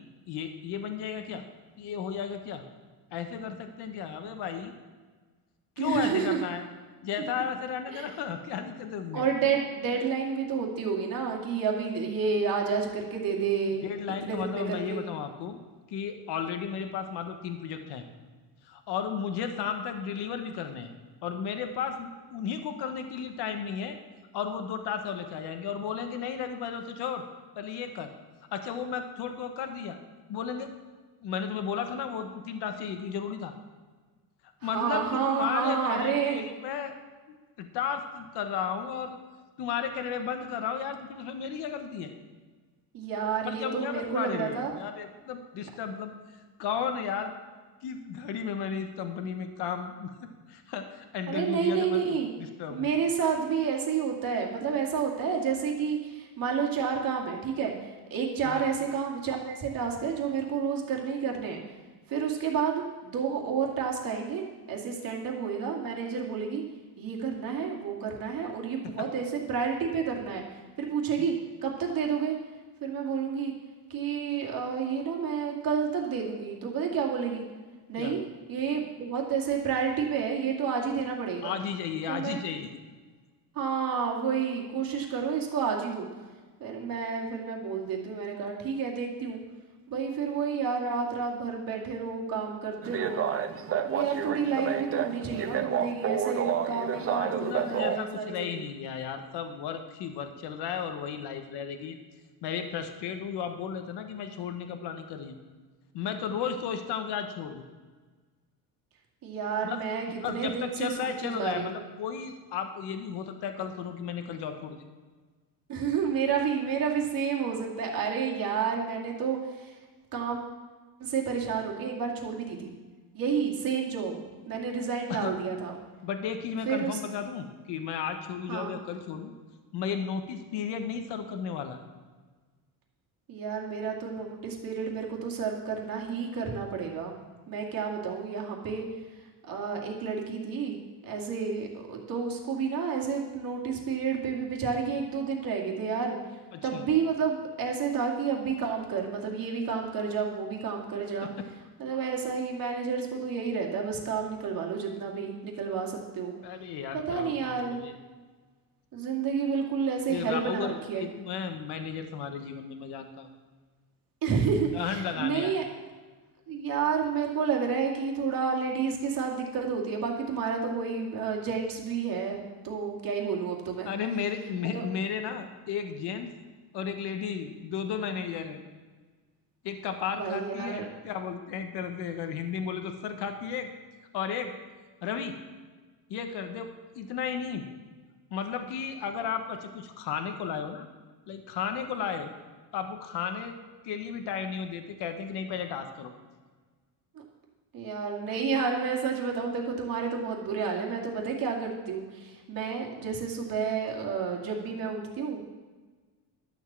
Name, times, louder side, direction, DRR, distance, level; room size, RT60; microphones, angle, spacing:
voice 1, 0.3-1.4 1.8-2.6 3.1-4.7 5.8-6.6 7.0-9.2 13.8-15.6 15.9-18.0 18.6-20.9 21.2-24.0 24.3-27.2 27.5-28.1 28.5-30.0 30.3-30.7 31.2-33.5 34.6-36.9 37.6-39.2 39.6-42.1 43.4-46.1 46.6-47.3 47.8-50.1 50.5-52.9 58.4-58.6 71.2-71.3 78.0-78.1 81.4-82.7 97.2-102.0 102.4-105.4 105.9-107.6 109.6-109.8 110.2-114.8 125.1-125.3 126.0-129.3 129.7-131.8 146.5-146.8 156.4-158.0 160.1-163.3 164.7-165.6 173.8-176.3 176.7-178.6 179.6-183.7 184.1-184.5 185.0-185.3 186.1-186.7 186.9-187.7 188.3-190.9 191.3-192.3 192.7-193.6 193.8-196.1, left 7 dB, 80° left, 6 dB, 1.2 m, -34 dB
voice 2, 5.8-6.4 7.9-8.1 9.1-13.8 14.2-15.0 34.6-36.4 42.9-44.7 51.3-52.3 52.7-61.6 62.1-66.6 67.0-70.4 70.8-71.3 71.6-72.4 72.8-73.5 73.9-77.4 77.9-78.2 78.5-81.5 82.1-82.4 83.6-86.1 86.6-89.4 89.9-93.2 93.8-98.5 109.2-111.8 115.7-119.7 120.1-120.4 121.0-122.7 123.1-125.8 126.7-127.0 128.5-128.7 133.3-137.1 137.5-138.9 139.5-140.8 141.1-146.2 146.6-151.3 151.8-156.3 156.9-157.8 158.9-161.1 164.2-165.6 166.5-173.9 174.7-174.8 180.1-180.9 197.7-205.4, right 6 dB, 55° right, -1 dB, 2.3 m, -30 dB
sound 1, 92.8-98.0, right 8 dB, 35° right, 0.6 m, -30 dB
12.0 x 7.3 x 7.4 m, 1.4 s
cardioid pair, 155°, 40 cm